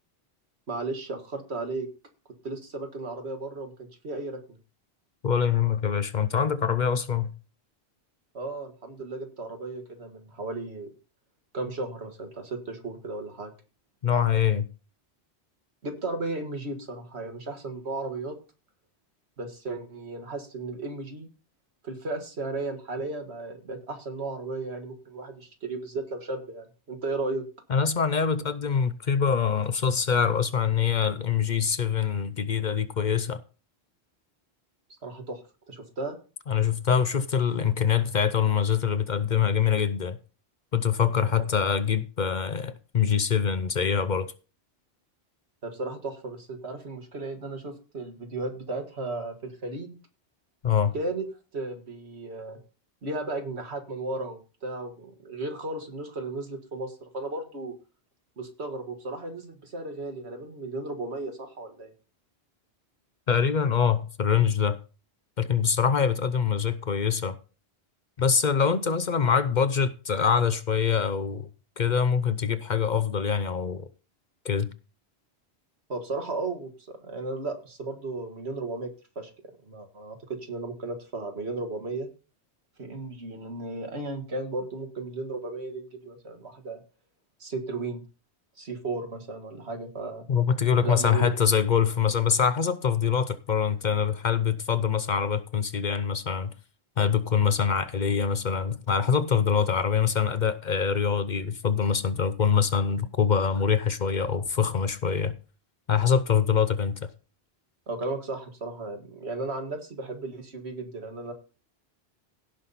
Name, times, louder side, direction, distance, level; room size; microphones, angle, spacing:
voice 1, 0.7-1.9 2.4-4.6 8.3-10.9 11.5-13.5 15.8-18.3 19.4-21.3 21.8-27.4 35.0-35.4 35.7-36.2 45.6-49.9 50.9-51.2 51.5-52.6 53.0-57.7 58.4-61.9 68.8-68.9 75.9-76.7 77.0-78.9 79.2-79.3 79.6-80.2 80.4-82.1 82.8-86.8 87.4-88.0 88.6-90.3 90.8-91.3 107.9-111.3, right 2 dB, 80° right, 2.1 m, -35 dB
voice 2, 5.2-7.3 14.0-14.7 27.7-33.4 36.5-40.2 40.7-44.3 50.6-50.9 63.3-64.8 65.4-67.4 68.2-71.5 71.8-73.8 74.4-74.7 90.3-96.5 97.0-105.4 105.9-107.1, left 7 dB, 50° left, 0.7 m, -24 dB
16.5 x 5.6 x 4.1 m
omnidirectional pair, 1.1 m